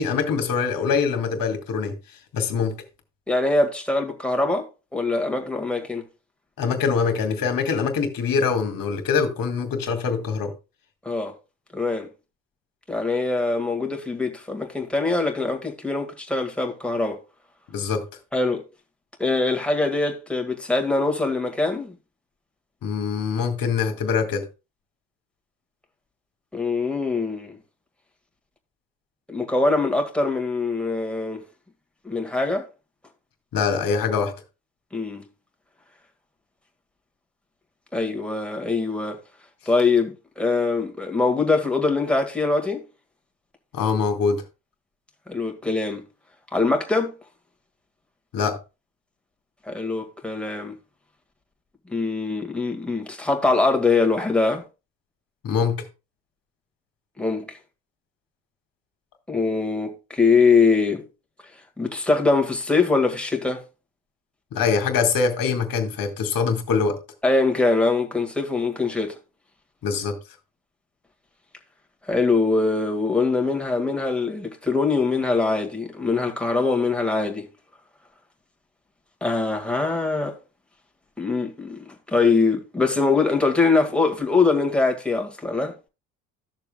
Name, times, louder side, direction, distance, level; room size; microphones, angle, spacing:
voice 1, 0.0-1.9 2.3-2.8 6.6-10.5 17.7-18.0 22.8-24.5 33.5-34.3 43.7-44.4 48.3-48.6 55.4-55.8 64.5-67.0 69.8-70.2, left 5 dB, 45° left, 2.0 m, -23 dB
voice 2, 3.3-4.7 4.9-6.0 11.0-11.3 11.7-12.1 12.9-17.2 18.3-18.6 19.2-22.0 26.5-27.6 29.3-31.4 32.0-32.7 34.9-35.3 37.9-39.2 39.7-42.8 45.3-46.0 46.5-47.1 49.7-50.7 51.9-54.6 57.2-57.6 59.3-61.0 61.8-63.6 67.2-69.2 72.0-77.5 79.2-80.4 81.2-85.7, left 3 dB, ahead, 1.9 m, -23 dB
13.0 x 6.8 x 2.4 m
figure-of-eight pair, 60°, 49 cm